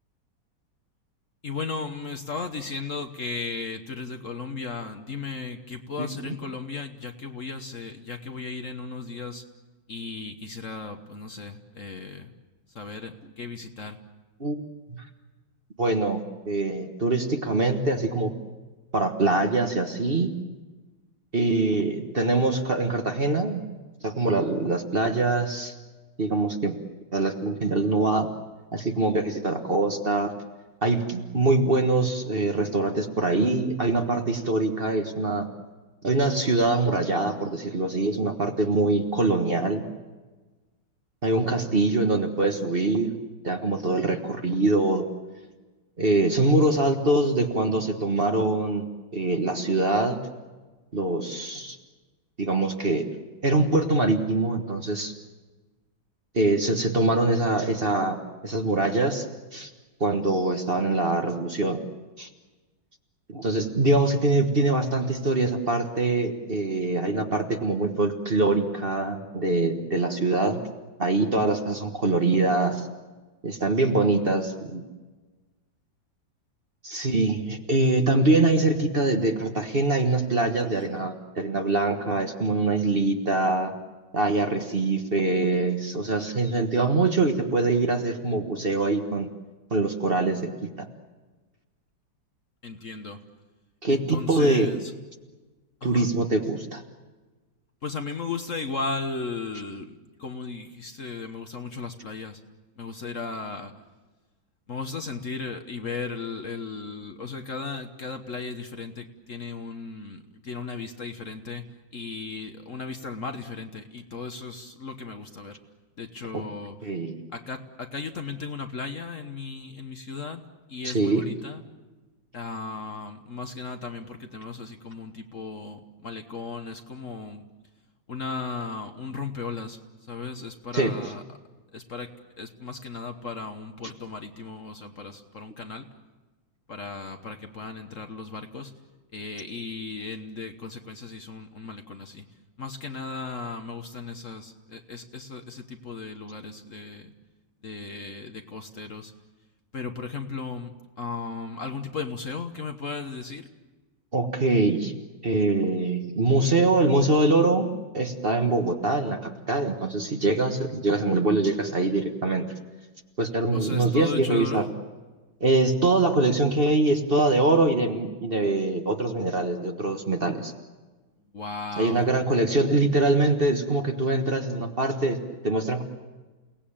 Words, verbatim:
Y bueno, me estabas diciendo que tú eres de Colombia. Dime, ¿qué puedo hacer en Sí. Colombia ya que voy a hacer- ya que voy a ir en unos días y quisiera, pues no sé, eh, saber qué visitar? Mm, Bueno, eh, turísticamente, así como para playas y así, eh, tenemos Ca- en Cartagena, está como la- las playas, digamos que a las que en general no va, así como viajecito a la costa. Hay muy buenos eh, restaurantes por ahí, hay una parte histórica, es una, hay una ciudad amurallada, por decirlo así, es una parte muy colonial. Hay un castillo en donde puedes subir, ya como todo el recorrido. Eh, son muros altos de cuando se tomaron eh, la ciudad, los, digamos que era un puerto marítimo, entonces eh, se, se tomaron esa, esa, esas murallas cuando estaban en la revolución. Entonces, digamos que tiene, tiene bastante historia esa parte, eh, hay una parte como muy folclórica de, de la ciudad, ahí todas las casas son coloridas, están bien bonitas. Sí, eh, también ahí cerquita de, de Cartagena hay unas playas de arena, de arena blanca, es como en una islita, hay arrecifes, o sea, se incentiva mucho y se puede ir a hacer como buceo ahí con, con los corales cerquita. Entiendo. ¿Qué tipo de Entonces, ajá. turismo te gusta? Pues a mí me gusta igual, como dijiste, me gustan mucho las playas. Me gusta ir a... Me gusta sentir y ver el... el- o sea, cada, cada playa es diferente, tiene un... tiene una vista diferente y una vista al mar diferente. Y todo eso es lo que me gusta ver. De hecho, Ok, acá, acá yo también tengo una playa en mi, en mi ciudad y es muy sí, bonita. Ah, más que nada también porque tenemos así como un tipo malecón, es como una un rompeolas, ¿sabes? Es sí, para es para es más que nada para un puerto marítimo, o sea, para para un canal para para que puedan entrar los barcos eh, y en- de consecuencia se hizo un, un malecón así. Más que nada me gustan esas e- es- ese, ese tipo de lugares de de, de costeros. Pero, por ejemplo, um, ¿algún tipo de museo que me puedas decir? ok. Eh, museo, el Museo del Oro está en Bogotá, en la capital, entonces si llegas, llegas en el vuelo, llegas ahí directamente. Puedes quedar O sea, ¿es unos días todo y hecho de oro? revisar. Es toda la colección que hay, es toda de oro y de, y de otros minerales, de otros metales. Hay una Wow. gran colección, literalmente es como que tú entras en una parte, te muestran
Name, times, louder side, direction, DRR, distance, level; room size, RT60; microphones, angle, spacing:
voice 1, 1.4-9.4 9.9-12.4 12.7-14.0 80.6-81.1 92.6-93.2 93.9-94.9 95.8-96.1 97.8-102.4 102.8-103.7 104.7-111.6 111.9-115.6 116.0-116.9 117.3-120.4 120.7-121.6 122.3-127.5 128.1-131.2 131.7-135.9 136.7-138.7 139.1-142.3 142.6-147.1 147.6-149.1 149.7-153.5 163.5-164.7 171.3-172.1, left 4 dB, 45° left, 7 dB, 1.4 m, -36 dB
voice 2, 6.0-6.3 14.4-14.6 14.9-15.1 15.8-18.3 18.9-20.3 21.3-23.6 24.0-25.7 26.2-26.7 27.1-28.3 28.7-30.3 30.8-35.5 36.0-39.8 41.2-43.1 43.4-45.0 46.0-48.9 49.1-50.2 50.9-51.8 52.4-53.0 53.4-55.1 56.3-58.2 58.4-59.3 59.5-59.7 60.0-61.8 62.2-62.3 63.3-70.6 71.0-72.9 73.4-74.8 76.8-83.7 84.1-89.3 89.7-90.9 93.8-94.7 95.8-96.8 116.3-116.4 116.8-117.2 120.8-121.2 130.7-130.9 154.1-154.9 155.2-157.7 157.9-162.4 163.2-164.7 165.4-170.5 171.8-175.2 175.4-175.8, right 2 dB, 30° right, 5 dB, 1.5 m, -24 dB
29.5 x 18.5 x 8.8 m, 1.2 s
omnidirectional pair, 2.1 m